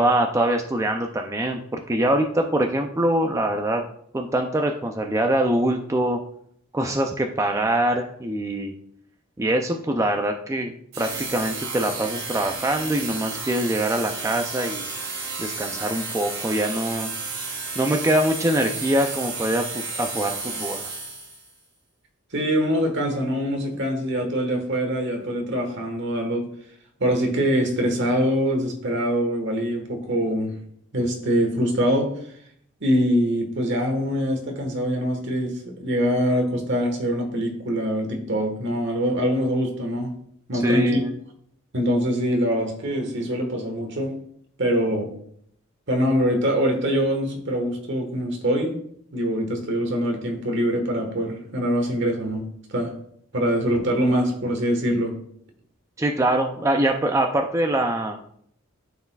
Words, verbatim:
Estaba todavía estudiando también, porque ya ahorita, por ejemplo, la verdad, con tanta responsabilidad de adulto, cosas que pagar y, y eso, pues la verdad que prácticamente te la pasas trabajando y nomás quieres llegar a la casa y descansar un poco, ya no, no me queda mucha energía como para ir a, fu- a jugar fútbol. Sí, uno se cansa, ¿no? Uno se cansa ya todo el día afuera, ya todo el día trabajando, algo, ahora sí que estresado, desesperado, igual y un poco, este, frustrado. Y pues ya uno ya está cansado, ya nomás quiere llegar a acostarse, ver una película, ver TikTok, ¿no? Algo, algo más a gusto, ¿no? Más tranquilo. Sí, Entonces sí, la verdad es que sí suele pasar mucho, pero, pero no, hombre, ahorita, ahorita yo ando súper a gusto como estoy. Digo, ahorita estoy usando el tiempo libre para poder ganar más ingresos, ¿no? Está, para disfrutarlo más, por así decirlo. sí, claro. Ah, y ap- aparte de la,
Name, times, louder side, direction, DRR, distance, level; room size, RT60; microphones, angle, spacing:
voice 1, 0.0-3.8 4.1-6.2 6.7-8.7 9.4-14.8 15.4-17.1 17.8-20.9 40.6-41.1 56.0-58.2, right 1 dB, 15° right, 3 dB, 0.4 m, -23 dB
sound 1, 10.9-21.5, right 4 dB, 90° right, 2.3 m, -32 dB
voice 2, 22.3-26.5 27.0-30.6 30.9-32.1 32.8-40.1 40.5-41.0 41.7-44.1 44.6-45.1 45.9-48.7 49.1-52.4 52.7-52.9 53.3-55.1, equal, 60° right, 3 dB, 1.4 m, -24 dB
12.5 x 4.6 x 2.3 m, 0.67 s
head